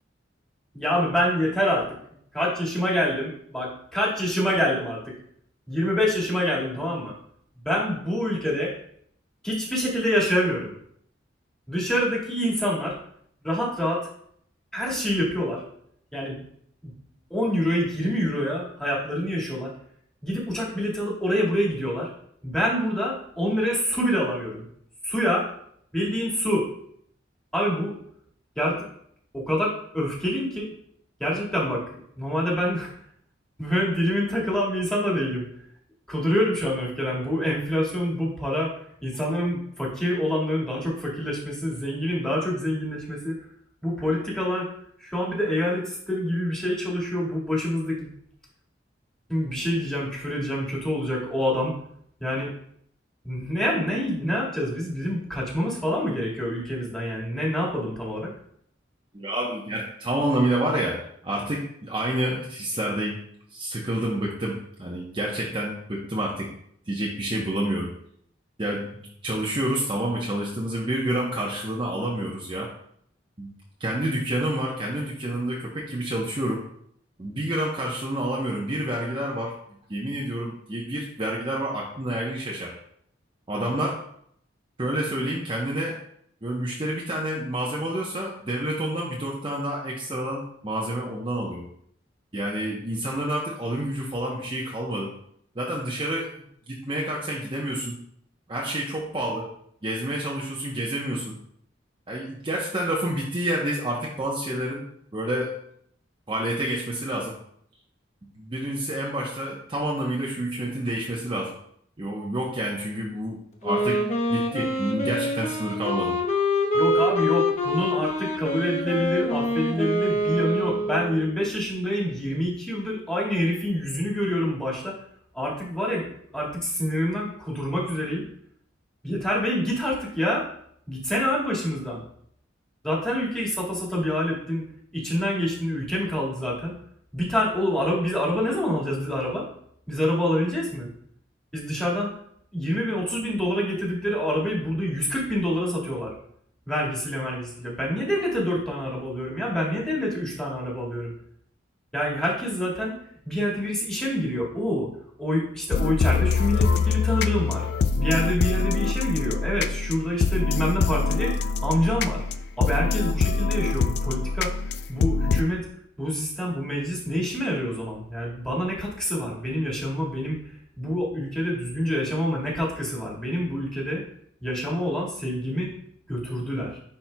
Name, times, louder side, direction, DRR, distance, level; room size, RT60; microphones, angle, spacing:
voice 1, 0.7-1.9 2.3-5.1 5.7-7.1 7.6-8.7 9.4-10.7 11.7-13.0 13.4-14.0 14.7-15.6 16.1-16.4 16.8-16.9 17.3-19.7 20.2-22.1 22.4-24.7 25.0-25.5 25.9-26.7 27.5-27.9 28.6-28.8 29.3-30.7 31.2-31.8 32.2-32.9 33.6-35.5 36.1-38.7 39.0-43.4 43.8-44.7 45.0-48.1 49.3-51.8 52.2-52.5 53.2-58.3 116.7-124.9 125.3-128.2 129.0-130.4 130.9-132.0 132.8-134.6 134.9-136.8 137.1-139.5 139.9-140.9 141.5-142.1 142.5-146.1 146.7-151.1 151.9-153.0 153.2-154.9 155.2-157.7 158.0-161.4 161.6-162.2 162.6-164.5 164.9-165.7 166.0-174.0 174.4-175.7 176.1-176.8, equal, 5° left, -6 dB, 1.8 m, -26 dB
voice 2, 59.1-63.2 63.5-66.5 66.9-67.9 68.6-72.7 73.4-73.5 73.8-76.6 77.2-79.5 79.9-82.7 83.5-84.0 84.8-86.0 86.4-91.6 92.3-95.1 95.6-96.3 96.7-97.9 98.5-99.4 99.8-101.4 102.1-104.8 105.1-105.5 106.3-107.3 108.4-111.5 112.0-113.4 113.6-114.0 114.3-116.1, right 1 dB, 25° right, -3 dB, 0.8 m, -28 dB
Wind instrument woodwind instrument, 113.6-121.3, left 1 dB, 40° left, 0.9 m, -25 dB
sound 1, 155.7-165.4, left 4 dB, 60° left, 0.3 m, -24 dB
10.0 x 4.3 x 2.2 m, 0.68 s
head